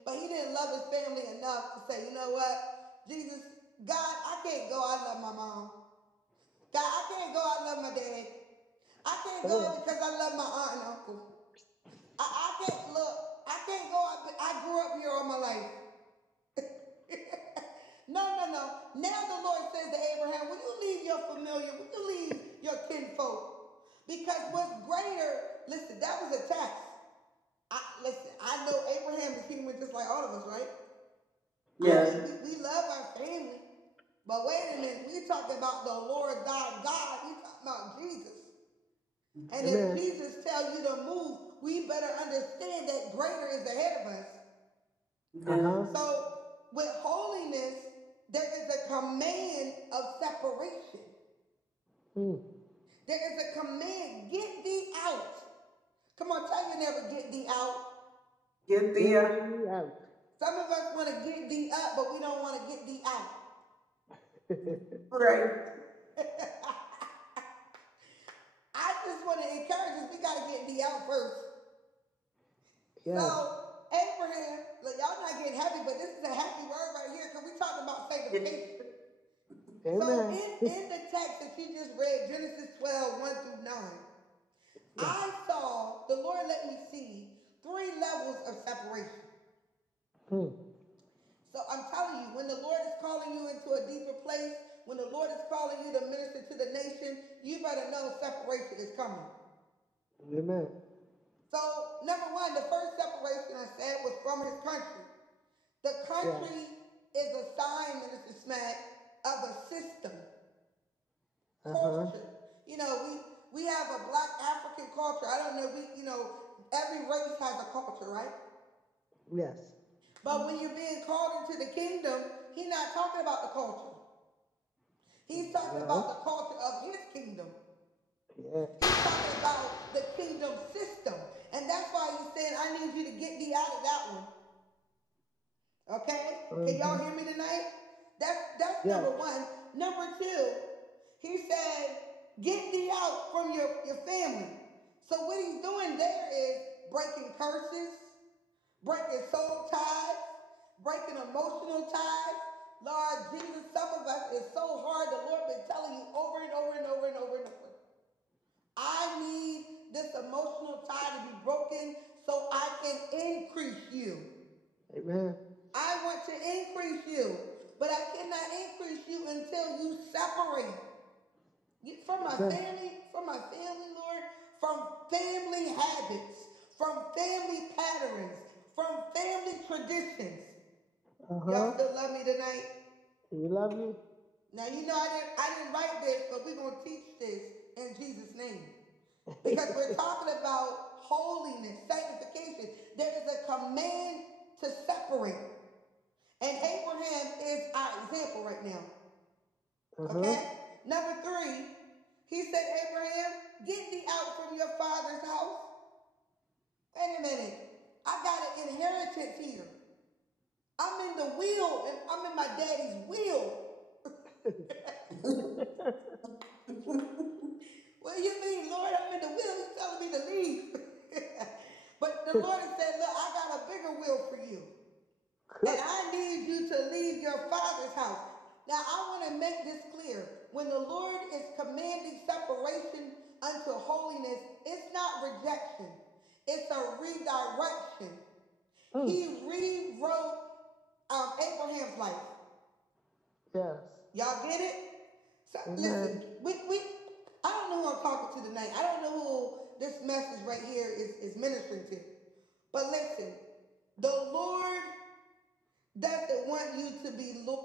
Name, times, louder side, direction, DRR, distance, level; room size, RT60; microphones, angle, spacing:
voice 1, 0.1-2.6 3.1-3.4 3.8-5.7 6.7-8.3 9.0-11.2 12.2-13.1 13.5-15.7 16.6-16.7 17.1-23.4 24.1-26.8 27.7-30.7 31.8-33.6 34.3-38.4 39.5-41.4 41.6-44.3 45.9-46.2 46.7-47.8 48.3-50.9 53.1-55.4 56.2-57.7 60.4-63.3 66.2-67.1 67.4-67.5 68.0-68.3 68.7-71.3 73.1-73.5 73.9-78.6 80.0-84.0 85.0-87.2 87.6-89.2 91.5-94.5 94.9-99.3 101.5-105.0 105.8-106.7 107.1-108.8 109.2-110.2 111.7-112.2 112.7-113.2 113.5-116.3 116.7-118.3 120.2-122.3 122.5-123.7 125.3-127.5 128.8-134.3 135.9-136.4 136.7-137.6 138.2-139.4 139.7-140.6 141.2-142.0 142.4-144.5 145.1-146.6 146.9-147.9 148.8-150.2 150.8-152.4 152.8-157.7 158.8-159.6 159.9-161.9 162.3-164.2 165.7-167.4 167.8-170.8 171.8-174.2 174.6-174.8 175.1-178.4 178.8-180.4 181.5-182.6 184.5-187.4 187.8-188.7 189.4-190.8 191.0-194.2 194.6-195.4 196.4-198.9 200.1-200.4 200.8-201.6 202.3-203.3 203.6-205.5 206.9-207.5 208.0-209.7 210.8-213.5 214.8-214.9 217.6-220.8 221.1-224.7 225.6-228.2 228.7-230.3 230.5-233.1 233.4-234.4 234.6-236.0 236.5-238.2 239.1-240.3 241.1-242.2 244.1-244.8 245.5-246.8 247.4-249.5 249.8-252.0 252.7-253.4 254.0-254.9 256.0-257.6, right 4 dB, 85° right, 4 dB, 0.7 m, -35 dB
voice 2, 31.8-32.1 39.4-39.5 45.3-45.7 58.7-59.3 64.6-64.7 65.1-65.5 120.3-120.4 215.1-215.3 216.7-217.5, right 1 dB, 40° right, 2 dB, 1.5 m, -28 dB
voice 3, 39.6-40.0 45.4-45.9 52.2-52.4 59.0-59.9 64.1-64.2 64.5-64.8 73.0-73.4 79.8-80.4 80.6-80.7 85.0-85.1 90.3-90.5 100.2-100.7 106.2-106.5 111.6-112.1 119.3-119.5 125.3-125.4 125.7-126.0 128.4-128.7 136.5-137.0 138.8-139.0 164.9-165.4 172.4-172.6 181.2-181.7 183.3-184.0 189.3-189.6 200.0-200.4 214.4-214.5 215.3-216.2 222.3-222.4 225.5-225.8 238.9-239.2 243.5-243.8 245.7-246.2, equal, ahead, 8 dB, 0.3 m, -33 dB
sound 1, 128.8-130.5, left 4 dB, 50° left, 0.6 m, -33 dB
7.5 x 6.9 x 6.3 m, 1.2 s
wide cardioid pair, 90°, 8 cm